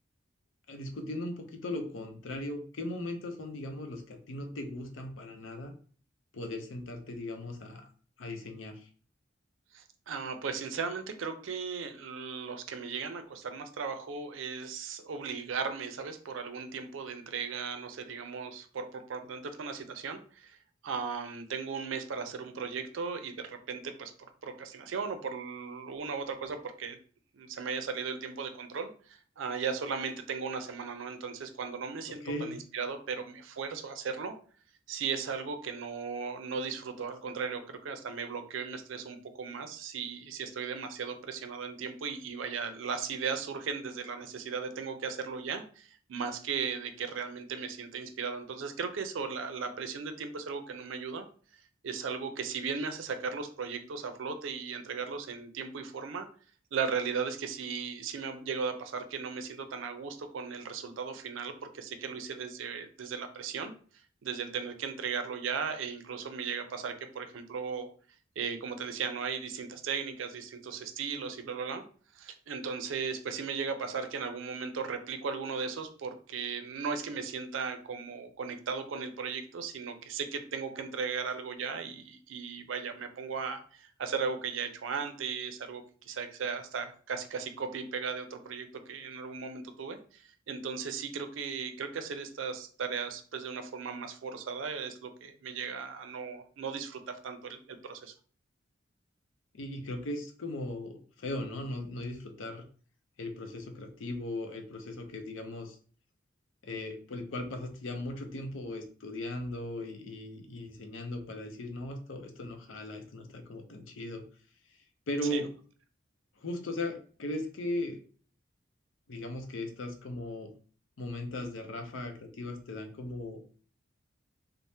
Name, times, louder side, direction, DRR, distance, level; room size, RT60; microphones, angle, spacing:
voice 1, 0.7-5.7 6.3-7.9 8.2-8.9 32.2-32.6 99.5-102.6 103.2-105.8 106.6-114.2 115.1-115.5 116.4-118.0 119.1-120.5 121.0-123.4, left 1 dB, 80° left, 5 dB, 0.6 m, -38 dB
voice 2, 9.7-20.6 20.8-24.1 24.4-27.0 27.3-34.4 34.9-51.3 51.8-56.3 56.7-63.7 64.2-67.9 68.4-71.8 72.1-98.1 115.3-115.4, right 5 dB, 85° right, 8 dB, 0.4 m, -37 dB
2.7 x 2.0 x 3.3 m, 0.43 s
head